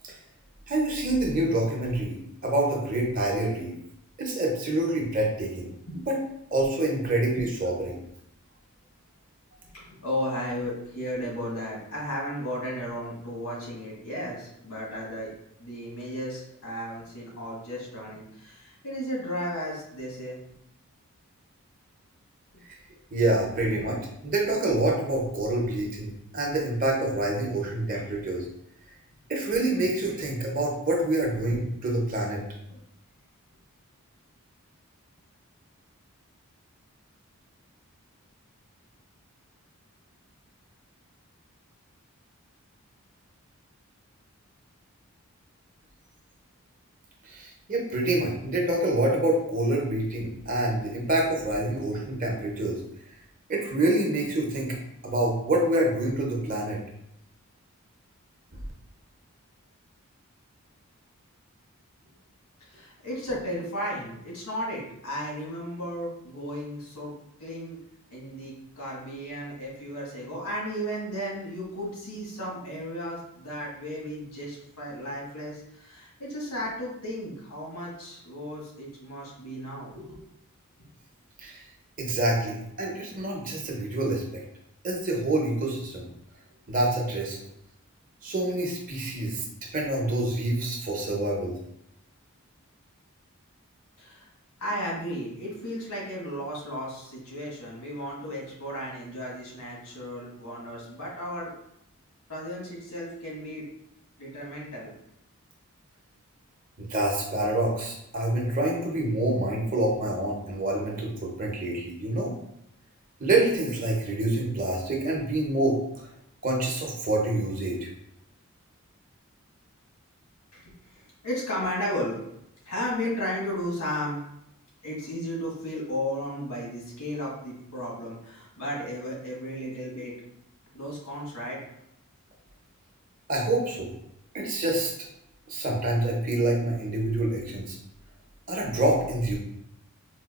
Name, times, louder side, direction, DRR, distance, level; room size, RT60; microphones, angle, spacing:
voice 1, 0.7-3.7 4.2-5.7 6.1-6.2 6.5-8.0 23.1-28.4 29.3-32.4 47.2-52.8 53.5-54.8 55.0-56.8 81.4-81.6 82.0-84.4 84.8-86.1 86.7-87.4 88.2-89.4 89.7-91.5 106.8-112.3 113.2-116.1 116.4-117.9 133.3-133.9 134.3-134.9 135.5-137.7 138.5-139.4, right 1 dB, 35° right, -2 dB, 0.7 m, -27 dB
voice 2, 9.7-15.3 15.6-20.4 22.5-22.6 62.7-67.8 68.1-80.2 80.8-80.9 94.0-94.3 94.6-101.5 102.3-103.7 104.2-104.9 120.5-122.3 122.6-124.3 124.8-130.2 130.7-131.6, equal, 85° left, -3 dB, 1.3 m, -34 dB
4.2 x 2.4 x 2.4 m, 0.76 s
head